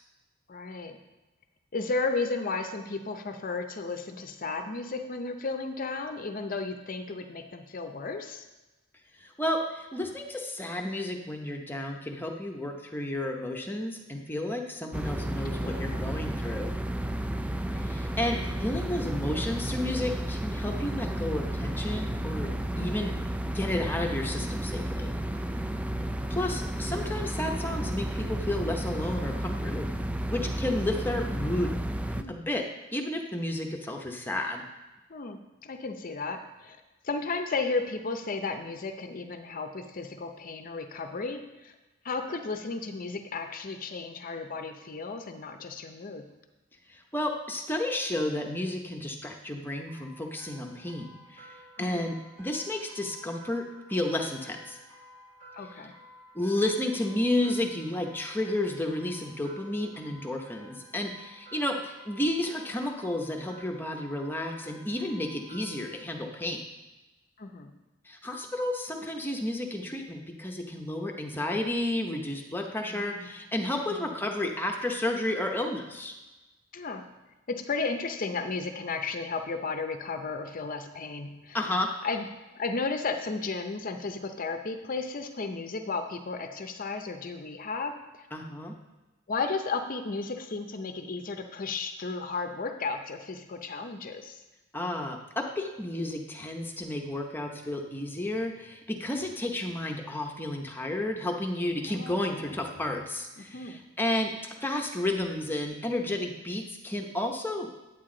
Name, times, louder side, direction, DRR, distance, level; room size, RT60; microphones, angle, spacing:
voice 1, 0.5-1.0 1.7-8.5 15.6-16.5 22.8-23.2 32.1-32.4 35.1-36.8 37.0-41.7 42.0-46.3 51.8-52.1 55.5-55.9 67.4-67.7 72.8-73.3 74.0-74.1 76.7-77.1 77.5-81.6 82.0-82.3 82.5-88.3 89.3-94.4 101.8-102.4 102.7-103.0 103.4-103.8, left 4 dB, 45° left, 7 dB, 0.6 m, -34 dB
voice 2, 9.2-16.7 17.7-22.5 22.8-23.1 23.5-25.1 26.3-29.9 30.3-31.7 32.3-32.6 32.9-34.6 46.9-53.6 53.9-54.8 55.7-55.8 56.3-66.6 68.0-76.1 81.5-81.9 88.3-88.7 94.7-104.3 104.6-107.8, left 1 dB, 10° left, 2 dB, 0.8 m, -32 dB
sound 1, 14.9-32.2, right 1 dB, 5° right, 0.3 m, -32 dB
sound 2, 49.9-66.0, equal, 40° right, 3.3 m, -53 dB
9.2 x 9.0 x 3.8 m, 1.1 s
head